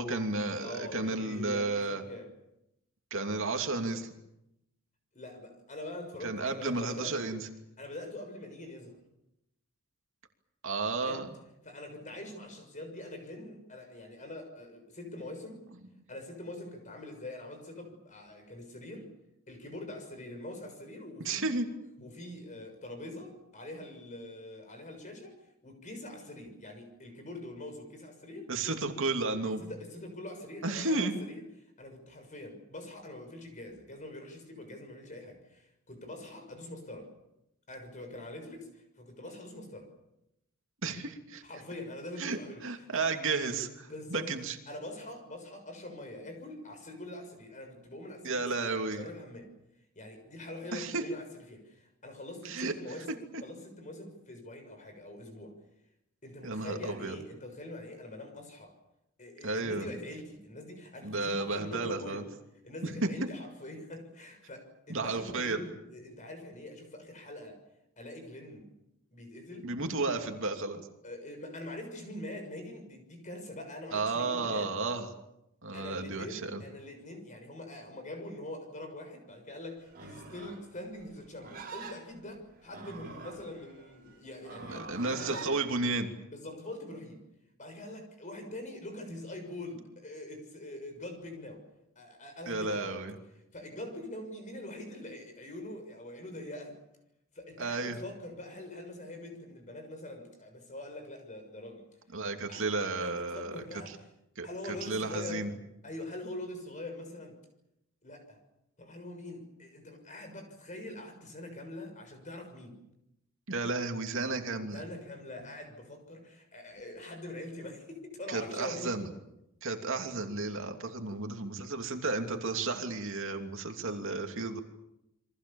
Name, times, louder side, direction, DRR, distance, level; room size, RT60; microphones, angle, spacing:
voice 1, 0.0-2.0 3.1-4.1 6.2-7.4 10.6-11.3 21.2-21.7 28.5-29.6 30.6-31.1 40.8-41.4 42.2-44.6 48.2-49.0 50.7-51.0 52.4-52.7 53.3-53.4 56.4-57.2 59.4-59.9 61.0-62.2 62.8-62.9 63.2-63.3 64.9-65.6 69.6-70.8 73.9-75.1 75.6-76.6 84.7-86.1 92.5-93.1 97.6-98.0 102.1-103.5 103.9-104.0 104.4-104.5 104.8-105.5 113.5-114.8 118.3-119.1 119.6-124.6, right 3 dB, 60° right, 4 dB, 2.9 m, -33 dB
voice 2, 0.6-2.3 5.1-7.3 7.8-9.0 11.0-11.3 11.6-15.6 16.1-19.1 19.5-21.4 22.0-28.5 28.8-28.9 29.4-31.4 31.8-37.1 37.7-39.9 41.4-43.1 43.9-44.3 44.7-49.5 49.9-55.6 56.2-58.8 59.2-62.3 62.6-67.6 68.0-68.7 69.1-69.7 71.0-74.7 75.7-85.5 86.3-87.2 87.6-91.6 91.9-93.0 93.5-96.8 97.3-101.9 102.5-102.7 103.0-104.1 104.4-105.5 105.8-107.4 108.0-108.4 108.8-112.8 114.7-118.9, left 1 dB, 35° left, 5 dB, 6.5 m, -44 dB
Livestock farm animals working animals, 79.8-85.5, right 4 dB, 40° right, 5.9 m, -46 dB
29.0 x 24.0 x 7.2 m, 0.85 s
head